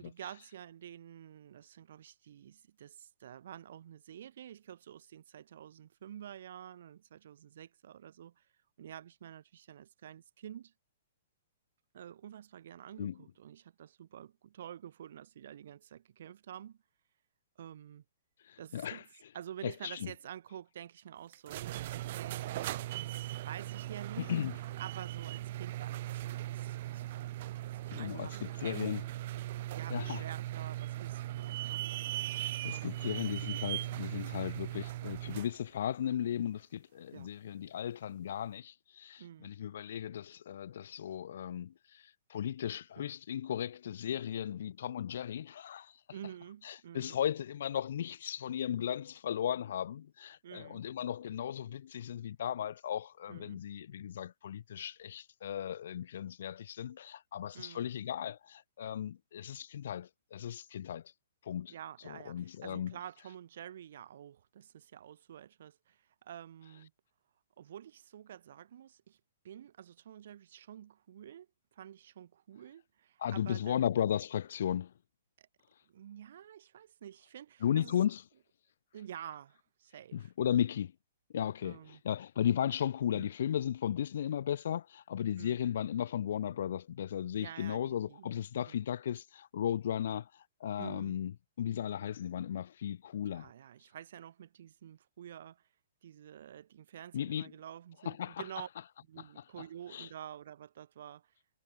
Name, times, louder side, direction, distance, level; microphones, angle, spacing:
voice 1, 0.0-8.5 8.8-10.7 11.9-16.8 17.6-18.0 18.6-19.0 19.3-22.6 23.0-24.4 24.8-29.0 29.7-31.8 32.7-33.0 35.2-35.5 37.1-37.3 39.2-39.5 43.0-43.1 46.1-47.2 50.4-50.8 53.3-53.6 57.5-57.8 61.7-66.9 67.6-69.2 69.4-73.8 75.4-75.5 75.9-78.0 78.9-80.3 81.6-82.0 83.1-83.3 85.4-85.6 87.3-88.4 88.7-88.8 90.8-91.2 93.3-95.7 96.0-98.7 99.1-101.3, right 10 dB, 55° right, 2.6 m, -49 dB
voice 2, 18.4-19.0 19.6-20.1 24.2-24.6 27.9-29.0 29.9-30.2 32.3-46.0 46.6-61.1 61.4-61.7 62.1-62.9 73.2-74.9 77.6-78.2 80.1-80.9 81.3-91.3 91.6-93.5 97.1-97.5 98.1-98.6 99.2-99.4 99.9-100.1, left 9 dB, 60° left, 0.5 m, -36 dB
sound 1, 21.3-35.6, right 15 dB, 40° right, 1.6 m, -39 dB
hypercardioid pair, 170°, 0 cm